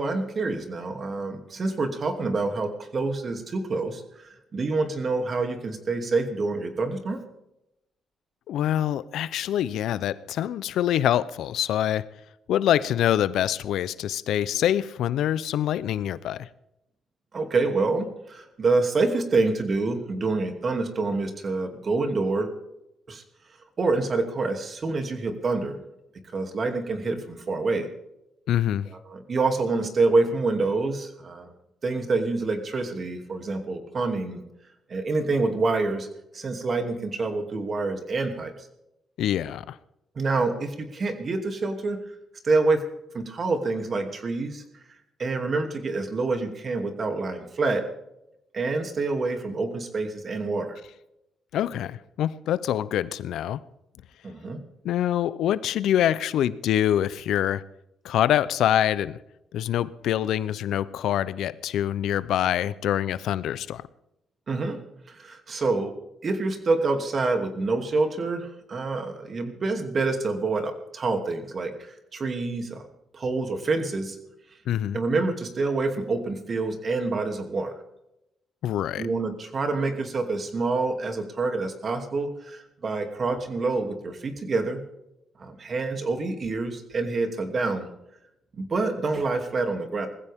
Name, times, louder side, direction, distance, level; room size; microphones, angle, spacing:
voice 1, 0.0-7.2 17.3-22.6 23.1-23.2 23.8-25.8 26.3-27.9 28.9-31.5 31.8-34.4 34.9-36.1 36.3-38.5 40.2-42.0 42.4-42.8 43.1-44.6 45.2-47.8 48.5-50.8 54.2-54.6 64.5-64.8 65.1-65.9 66.2-72.8 73.1-74.2 74.9-77.7 79.0-84.8 85.4-87.9 88.6-90.1, right 3 dB, 45° right, 2.7 m, -27 dB
voice 2, 8.5-12.1 12.5-16.5 28.5-28.9 39.2-39.8 51.5-53.6 54.8-57.6 58.0-59.2 59.5-63.8 74.7-75.0 78.6-79.1, left 11 dB, 80° left, 0.6 m, -25 dB
20.5 x 15.5 x 3.6 m
cardioid pair, 90°, 0 cm